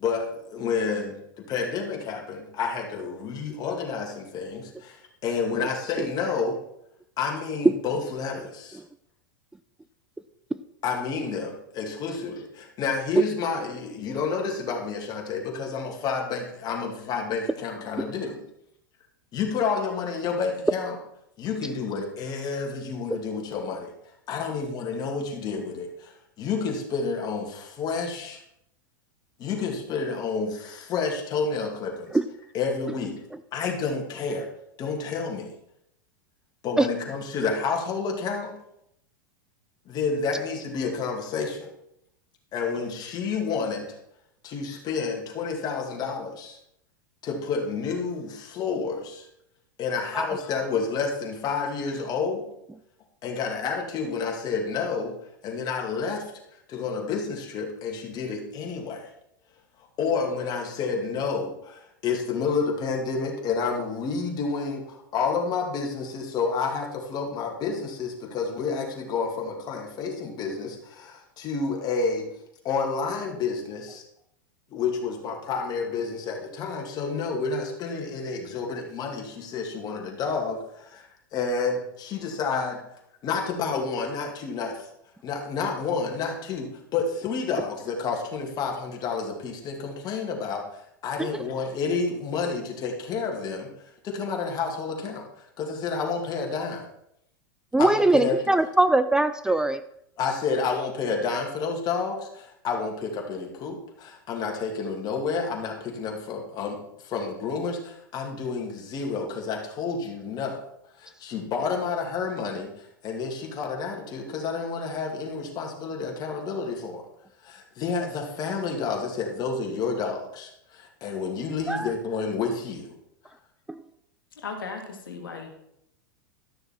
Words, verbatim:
But when the pandemic happened, I had to reorganize some things. And when I say no, I mean both letters. I mean them exclusively. Now, here's my, you don't know this about me, Ashante, because I'm a five bank, I'm a five bank account kind of dude. You put all your money in your bank account, you can do whatever you want to do with your money. I don't even want to know what you did with it. You can spend it on fresh, you can spend it on fresh toenail clippings every week. I don't care. Don't tell me. But when it comes to the household account, then that needs to be a conversation. And when she wanted to spend twenty thousand dollars to put new floors in a house that was less than five years old and got an attitude when I said no, and then I left to go on a business trip and she did it anyway. Or when I said no, it's the middle of the pandemic and I'm redoing all of my businesses, so I have to float my businesses because we're actually going from a client-facing business to a online business, which was my primary business at the time. So no, we're not spending any exorbitant money. She said she wanted a dog, and she decided not to buy one, not two, not not not one, not two, but three dogs that cost twenty-five hundred dollars a piece. Then complained about I didn't want any money to take care of them to come out of the household account because I said I won't pay a dime. Wait a minute, you never told us that story. I said I won't pay a dime for those dogs. I won't pick up any poop. I'm not taking them nowhere. I'm not picking up from um, from the groomers. I'm doing zero because I told you no. She bought them out of her money, and then she caught an attitude because I didn't want to have any responsibility or accountability for them. They're the family dogs. I said, those are your dogs. And when you leave, they're going with you. Okay, I can see why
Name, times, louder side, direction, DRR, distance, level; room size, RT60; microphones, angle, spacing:
voice 1, 0.0-6.6 7.2-8.8 10.8-18.5 19.3-21.0 21.4-23.9 24.3-28.4 29.4-32.1 32.5-33.1 33.5-34.5 34.8-35.5 36.6-38.5 39.9-41.7 42.5-43.9 44.4-46.6 47.2-49.3 49.8-52.5 53.2-55.1 55.4-56.3 56.7-59.1 60.0-72.3 72.6-74.0 74.7-81.1 81.3-82.8 83.2-84.9 85.2-93.7 94.0-95.2 95.6-96.8 97.8-98.4 99.5-99.6 100.2-110.6 111.0-117.1 117.4-122.9, left 5 dB, 35° left, 1 dB, 2.7 m, -30 dB
voice 2, 97.7-99.8 121.7-121.9 123.7-123.8, right 2 dB, 5° right, 12 dB, 0.3 m, -22 dB
voice 3, 124.4-125.5, left 5 dB, 85° left, 3 dB, 2.1 m, -36 dB
12.5 x 6.5 x 4.5 m, 0.76 s
hypercardioid pair, 105°, 11 cm